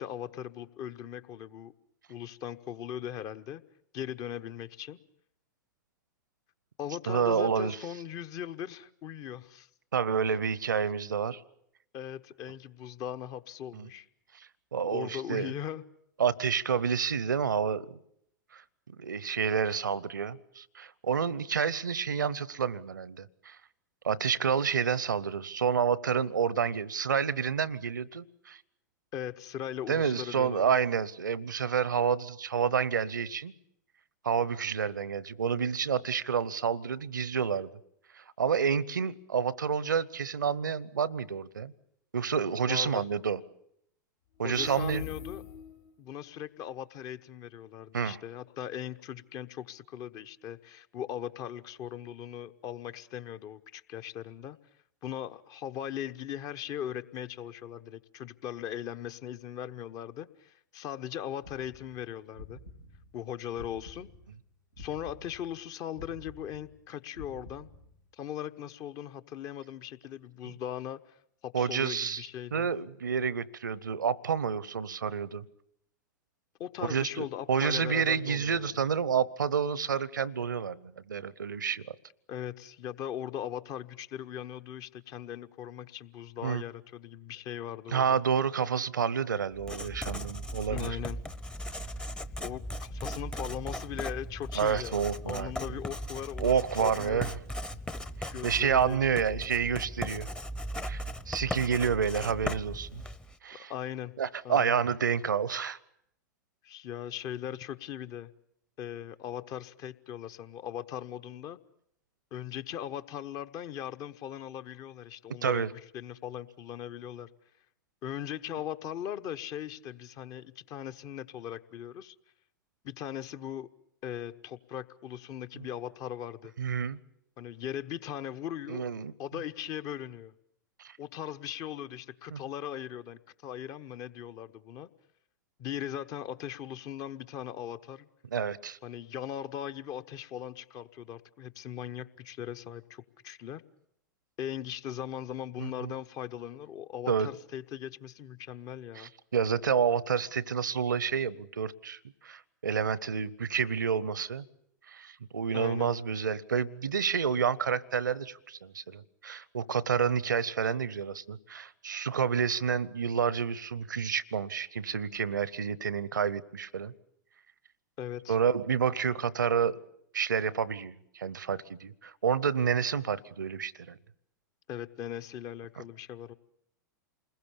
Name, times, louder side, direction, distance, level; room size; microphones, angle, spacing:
voice 1, 0.0-1.7 2.1-3.6 3.9-5.0 6.8-9.7 10.3-10.4 11.9-14.1 14.9-15.8 29.1-30.7 42.6-43.0 44.4-45.4 46.0-54.6 55.0-62.6 63.1-64.1 64.8-67.7 68.1-71.2 71.4-72.7 76.6-78.8 82.3-88.2 90.7-91.2 92.0-92.1 92.4-97.2 98.3-99.6 103.7-104.1 104.4-104.8 106.6-108.3 108.8-111.6 112.3-117.3 118.0-122.1 122.8-123.7 124.0-126.5 127.4-128.9 129.2-130.3 131.0-134.9 135.6-138.1 138.8-143.6 144.4-149.1 155.5-155.9 168.0-168.4 174.7-176.3, left 10 dB, 35° left, 1.0 m, -39 dB
voice 2, 7.1-7.8 9.9-11.4 13.7-13.9 14.7-15.5 16.2-18.0 18.5-18.6 19.0-23.6 24.0-28.6 29.9-33.5 34.2-37.7 38.2-41.7 42.1-43.4 44.4-45.0 47.9-48.2 71.5-72.2 72.5-75.4 76.8-81.9 86.4-86.6 87.9-91.0 94.5-95.5 96.4-97.3 98.2-100.3 100.8-103.0 103.4-103.7 104.2-105.8 115.4-115.7 125.5-125.6 126.6-127.0 128.7-129.1 130.8-130.9 132.3-132.4 138.3-138.8 145.6-145.9 147.1-147.3 149.0-154.4 154.9-166.9 168.3-169.8 170.1-174.0, right 7 dB, 75° right, 0.9 m, -29 dB
sound 1, 44.4-45.9, left 8 dB, 70° left, 3.1 m, -44 dB
sound 2, 61.4-64.4 64.7-68.1, left 2 dB, 85° left, 4.6 m, -49 dB
Writing, 89.5-103.4, equal, 10° left, 0.9 m, -38 dB
28.5 x 21.0 x 7.1 m
figure-of-eight pair, 100°, 10 cm